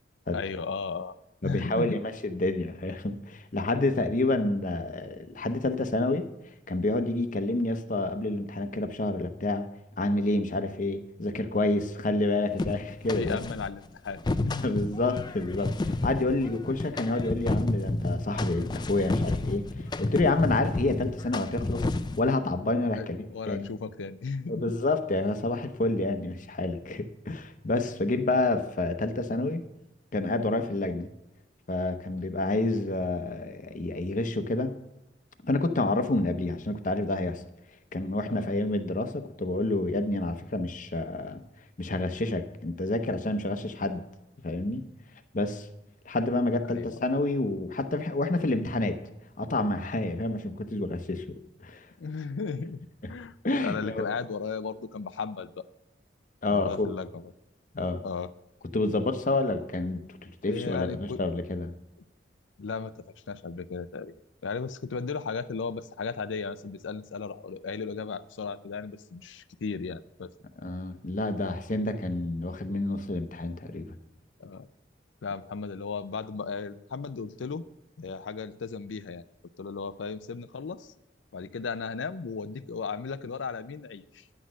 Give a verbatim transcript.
ايوه اه. فبيحاول يمشي الدنيا فاهم. لحد تقريبا آه، لحد تالتة ثانوي كان بيقعد يجي يكلمني يا اسطى قبل الامتحانات كده بشهر ولا بتاع، عامل ايه مش عارف ايه، ذاكر كويس خلي بالك بتاع كده فاهم. بيأمن على الامتحان. بالظبط بالظبط. قعد يقول لي كل شويه كان يقعد يقول لي يا عم ده انت صاحبي انت اخويا مش عارف ايه. قلت له يا عم انا عارف هي تالتة ثانوي هتخلص ولا هتعباني ولا هتكلمني ولا تاني. نشوفك تاني. بالظبط يعني صباح الفل يعني مش حالك. بس فجيت بقى في تالتة ثانوي، كان قاعد ورايا في اللجنة، فكان بيبقى عايز آه، ي- يغش وكده. فأنا كنت معرفه من قبليها عشان أنا كنت عارف ده هيحصل. كان واحنا في أيام الدراسة كنت بقول له يا ابني أنا على فكرة مش آه، مش هغششك، أنت ذاكر عشان مش هغشش حد فاهمني. بس لحد بقى ما جت تالتة ايوه. ثانوي وحتى في- واحنا في الامتحانات قطع معايا فاهم عشان ما كنتش بغششه. انا اللي كان قاعد ورايا برضه كان محمد بقى، كان اه ورايا في اخوك. اللجنه برضه. اه اه. كنتوا بتظبطوا سوا ولا كان بتتقفش ولا يعني اتقفشت كنت، قبل كده؟ لا ما اتفقناش قبل كده تقريبا يعني، بس كنت بديله حاجات اللي هو بس حاجات عاديه يعني، مثلا بيسالني سؤال اروح قايل له الاجابه بسرعه كده يعني، بس مش كتير يعني بس. آه لا ده حسين ده كان واخد مني نص الامتحان تقريبا. آه. لا محمد اللي هو بعد ما آه، محمد قلت له آه، حاجه التزم بيها يعني، قلت له اللي هو فاهم سيبني اخلص، بعد كده انا هنام واوديك واعمل لك الورقه على مين عيش.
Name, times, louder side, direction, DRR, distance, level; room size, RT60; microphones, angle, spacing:
voice 1, 0.3-1.1 1.4-2.0 13.1-14.8 15.8-16.0 22.9-24.6 38.3-38.5 46.6-47.0 52.0-53.4 53.6-55.7 56.5-57.3 58.0-58.3 60.5-61.3 62.6-64.1 64.4-70.3 74.4-74.7 75.2-77.6 78.0-79.2 79.6-80.9 81.3-84.3, left 5 dB, 85° left, 16 dB, 0.5 m, -35 dB
voice 2, 1.4-6.3 6.7-9.7 10.0-13.4 14.6-15.7 16.0-21.9 22.2-23.2 23.5-23.7 24.5-29.6 30.1-31.1 31.7-34.7 35.4-37.4 37.9-41.4 41.8-44.0 44.4-44.8 45.3-45.7 46.1-49.0 49.4-51.2 51.6-51.9 53.4-54.1 56.4-56.9 57.7-58.0 58.7-61.7 70.6-73.9, left 2 dB, 45° left, 9 dB, 0.7 m, -28 dB
sound 1, 12.6-13.7 14.1-22.3, left 2 dB, 25° left, 0.3 m, -31 dB
9.7 x 6.2 x 6.2 m, 0.93 s
head